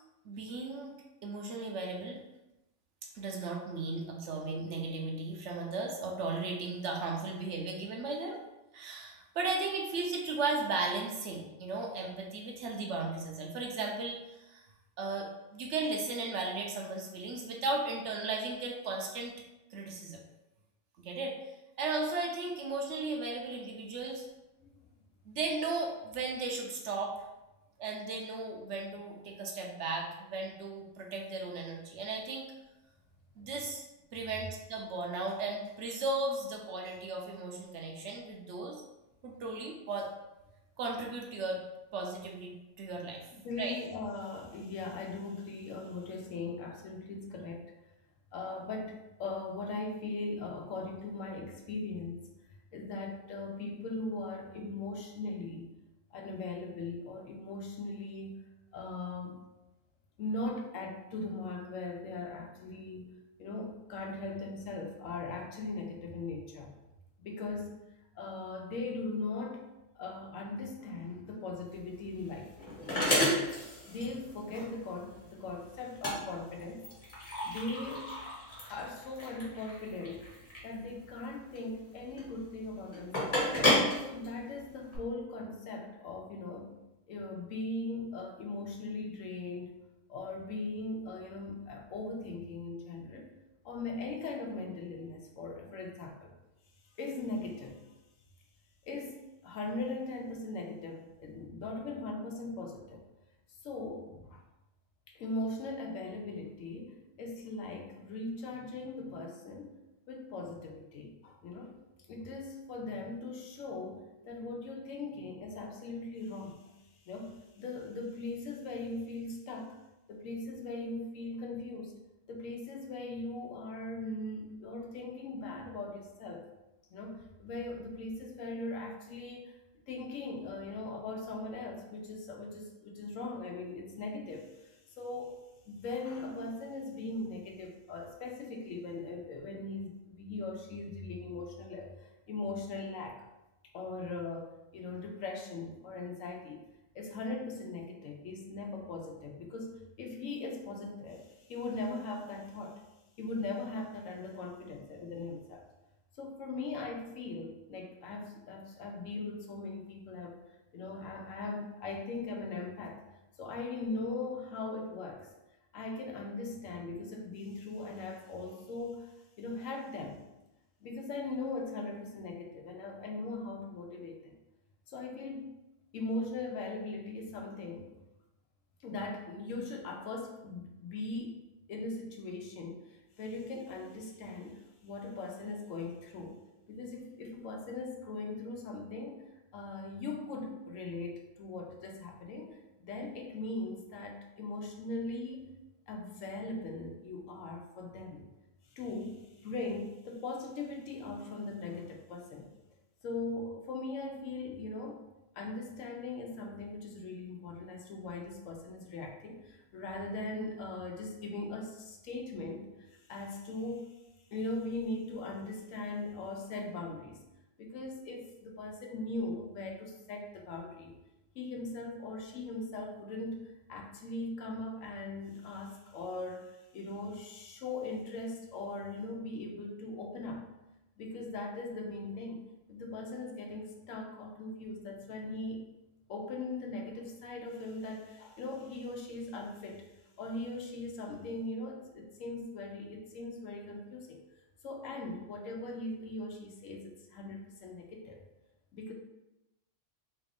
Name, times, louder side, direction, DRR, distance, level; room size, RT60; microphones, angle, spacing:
voice 1, 0.2-1.0 1.2-2.2 3.1-8.4 8.7-14.6 15.0-19.3 19.7-20.2 21.0-21.4 21.8-24.3 25.2-27.3 27.8-32.4 33.4-33.9 34.1-38.8 39.2-40.1 40.8-41.6 41.9-43.3 43.6-43.7, right 3 dB, 70° right, 0 dB, 0.9 m, -36 dB
voice 2, 43.3-47.6 48.3-52.2 52.7-55.7 56.1-58.3 58.7-59.4 60.2-63.1 63.4-66.7 67.2-67.7 68.2-69.7 70.0-72.5 73.8-76.9 77.4-78.2 78.7-80.3 80.6-83.4 84.0-86.7 87.1-89.8 90.1-93.3 93.6-96.3 97.0-97.9 98.8-103.0 103.6-104.4 105.1-109.7 110.1-111.8 112.1-116.6 117.0-119.8 120.1-121.9 122.3-126.4 126.9-129.6 129.9-135.4 135.7-143.3 143.7-146.6 146.9-152.8 153.2-155.7 156.2-160.3 160.7-163.0 163.4-165.3 165.7-170.2 170.8-174.3 174.9-175.5 175.9-177.9 178.8-181.4 181.7-186.4 186.7-195.6 195.9-198.3 198.7-202.5 203.0-205.0 205.4-213.9 214.3-217.2 217.6-221.0 221.3-223.4 223.7-230.4 231.0-232.4 232.7-235.6 236.1-239.8 240.2-244.2 244.6-248.2 248.7-248.9, left 3 dB, 85° left, 2 dB, 1.0 m, -40 dB
sound 1, 71.7-85.0, left 1 dB, 40° left, 1.1 m, -33 dB
3.2 x 2.4 x 3.4 m, 0.96 s
omnidirectional pair, 1.3 m